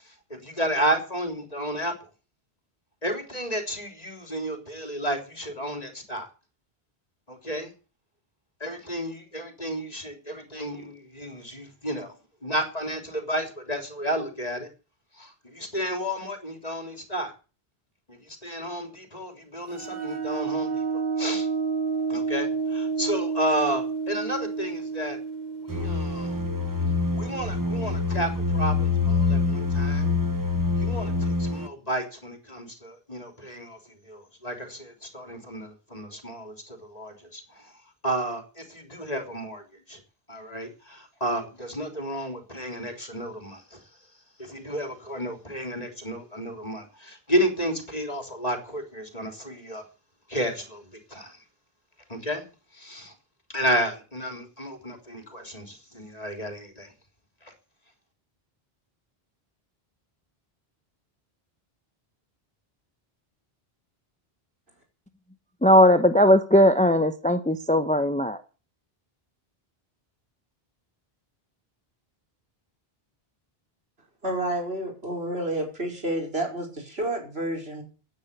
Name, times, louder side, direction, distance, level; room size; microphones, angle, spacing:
voice 1, 0.0-1.9 3.0-6.3 7.3-7.7 8.6-12.2 12.4-14.7 15.1-17.3 18.1-21.5 22.1-25.2 25.6-26.5 27.2-30.2 30.7-37.7 38.0-40.0 40.3-43.8 44.4-49.8 50.3-51.4 52.1-52.4 52.7-53.1 53.5-56.9 57.4-57.5, right 1 dB, 40° left, 3.6 m, -32 dB
sound 1, 19.7-27.1, right 5 dB, 45° right, 1.7 m, -30 dB
sound 2, 25.7-31.7, left 4 dB, 20° right, 1.3 m, -25 dB
voice 2, 65.6-68.4, left 1 dB, 10° left, 0.9 m, -18 dB
voice 3, 74.2-77.8, right 1 dB, 75° right, 5.5 m, -30 dB
16.0 x 9.5 x 6.8 m
omnidirectional pair, 1.0 m